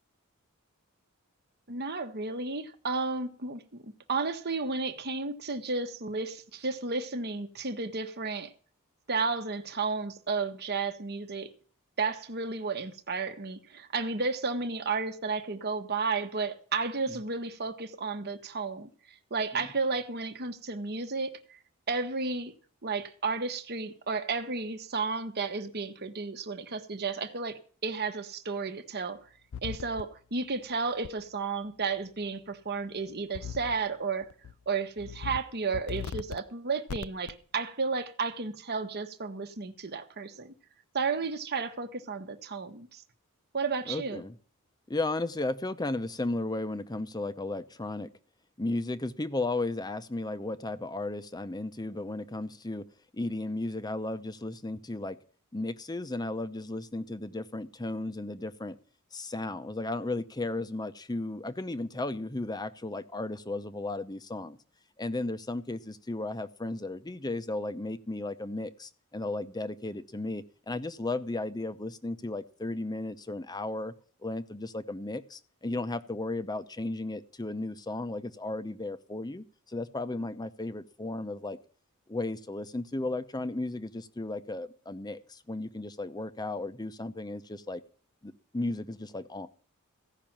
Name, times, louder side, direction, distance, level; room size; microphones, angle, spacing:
voice 1, 1.7-8.5 9.1-11.5 12.0-21.6 21.9-22.5 22.8-29.2 29.6-34.3 34.7-40.5 40.9-43.0 43.5-44.2, right 4 dB, 45° right, 1.2 m, -33 dB
sound 1, 29.5-30.0 31.0-31.1 33.3-33.8 34.2-34.5 35.0-35.4 35.7-36.4 36.9-37.3, left 7 dB, 65° left, 0.5 m, -38 dB
voice 2, 43.9-44.3 44.9-48.1 48.6-52.9 53.1-55.2 55.5-58.8 59.1-64.6 65.0-73.9 74.2-81.6 82.1-87.8 88.2-89.5, left 2 dB, 20° left, 0.7 m, -35 dB
15.5 x 5.9 x 8.8 m
head